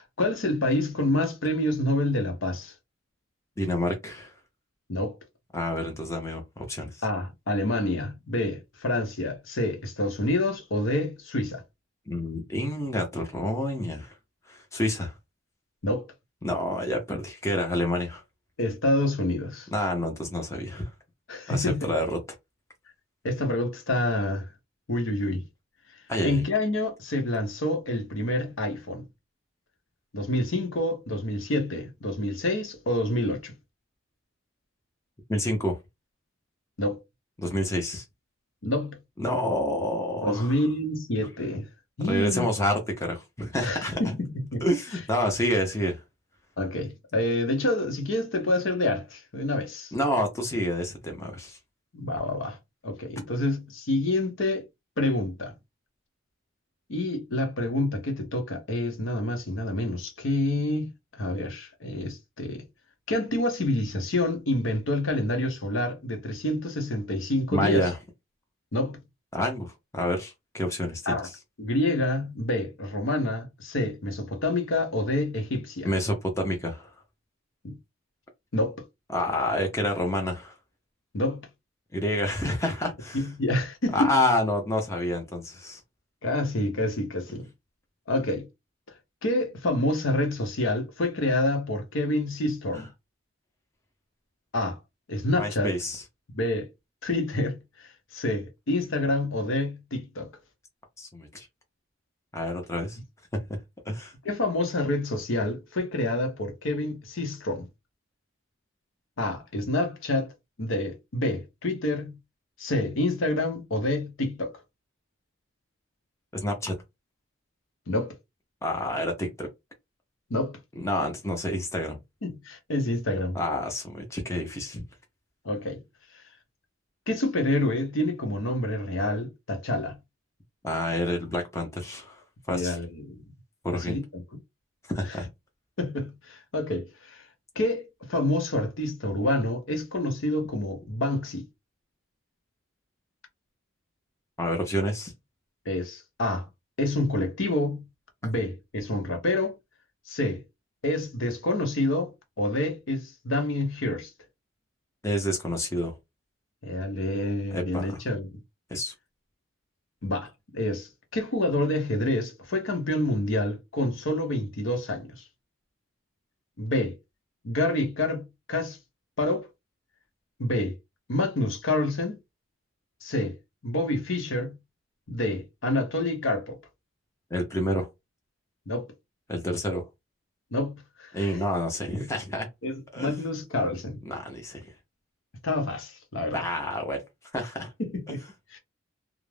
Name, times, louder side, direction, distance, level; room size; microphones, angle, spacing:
voice 1, 0.0-2.7 4.9-5.2 7.0-11.6 15.8-16.1 18.6-19.7 21.3-21.9 23.2-24.5 24.9-25.5 26.2-29.0 30.1-33.5 36.8-37.0 38.6-39.0 40.2-41.7 42.0-42.5 43.6-44.6 46.6-49.9 51.9-52.6 52.8-54.7 55.0-55.5 56.9-62.6 63.1-67.9 68.7-69.0 71.1-71.3 71.6-75.9 77.6-77.7 78.5-78.8 81.1-81.5 83.1-84.1 86.2-87.5 88.1-88.5 89.2-92.9 94.5-94.8 95.1-95.7 96.3-96.7 97.0-100.3 104.2-107.7 109.2-110.3 110.6-112.2 112.6-114.5 117.9-118.1 120.3-120.6 122.2-123.4 125.4-125.8 127.1-130.0 132.5-133.2 133.7-134.2 135.1-135.2 135.8-137.2 137.6-141.4 145.7-146.5 146.8-147.9 148.2-149.5 150.1-150.4 150.8-152.1 152.4-154.1 156.6-158.4 160.0-165.1 166.6-167.0 167.4-168.8 169.2-169.5 170.4-170.7 171.1-172.2 173.0-173.4 173.6-174.6 175.1-176.6 178.7-178.9 180.5-181.3 181.9-182.1 182.6-184.0 185.4-186.5 187.8-188.2 188.5-188.6, left 1 dB, 75° left, 0.7 m, -28 dB
voice 2, 3.6-4.3 5.5-6.9 12.1-14.1 14.5-15.1 16.4-18.2 19.7-20.9 21.5-22.2 26.1-26.4 35.3-35.8 37.4-38.0 39.2-40.5 42.1-44.0 44.6-46.0 49.9-51.6 67.5-68.0 69.3-71.2 75.8-76.9 79.1-80.5 81.9-83.2 83.9-85.8 92.7-92.8 95.3-96.0 101.0-101.5 102.3-103.0 103.3-103.4 103.9-104.1 116.4-116.7 118.6-119.5 120.8-122.0 123.3-124.8 130.6-132.2 132.5-132.8 133.6-134.0 134.9-135.3 144.4-145.1 155.0-155.9 157.5-157.9 158.7-158.9 177.3-177.9 179.3-179.8 181.1-182.5 182.9-183.1 184.1-184.7 186.3-187.0 187.3-187.7 188.1-188.2, left 1 dB, 15° left, 0.6 m, -28 dB
2.4 x 2.0 x 3.1 m
head